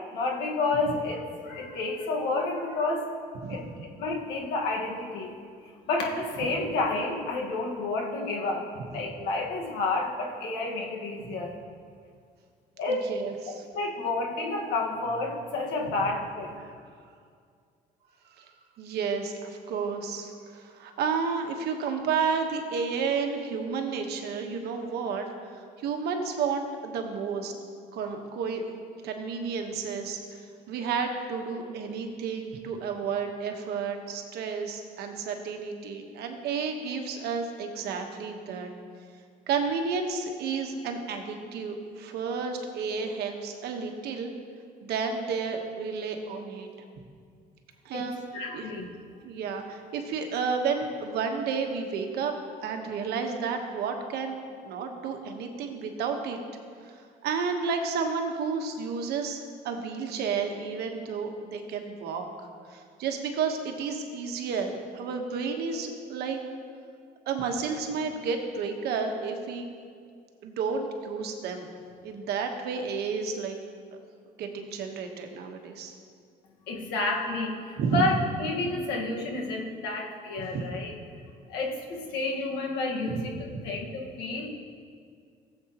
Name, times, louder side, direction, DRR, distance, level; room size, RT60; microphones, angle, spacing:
voice 1, 0.1-3.1 3.5-3.7 4.0-5.3 5.9-8.7 8.9-11.5 12.8-13.1 13.5-16.6 47.9-48.9 76.7-80.9 81.5-84.5, left 2 dB, 85° left, 0 dB, 1.5 m, -30 dB
voice 2, 12.9-13.6 16.6-16.7 18.4-25.3 25.8-27.5 27.9-28.6 29.0-30.4 30.7-38.7 39.5-44.3 44.8-46.7 47.8-48.2 48.5-48.7 49.2-52.3 52.6-56.4 56.8-59.4 59.6-66.4 67.3-69.7 70.4-71.7 72.0-73.6 74.4-75.9 77.8-78.1 80.4-80.7 83.1-83.3 83.5-83.6, right 5 dB, 75° right, 4 dB, 1.1 m, -31 dB
15.5 x 7.8 x 2.9 m, 2.2 s
cardioid pair, 110°, 17 cm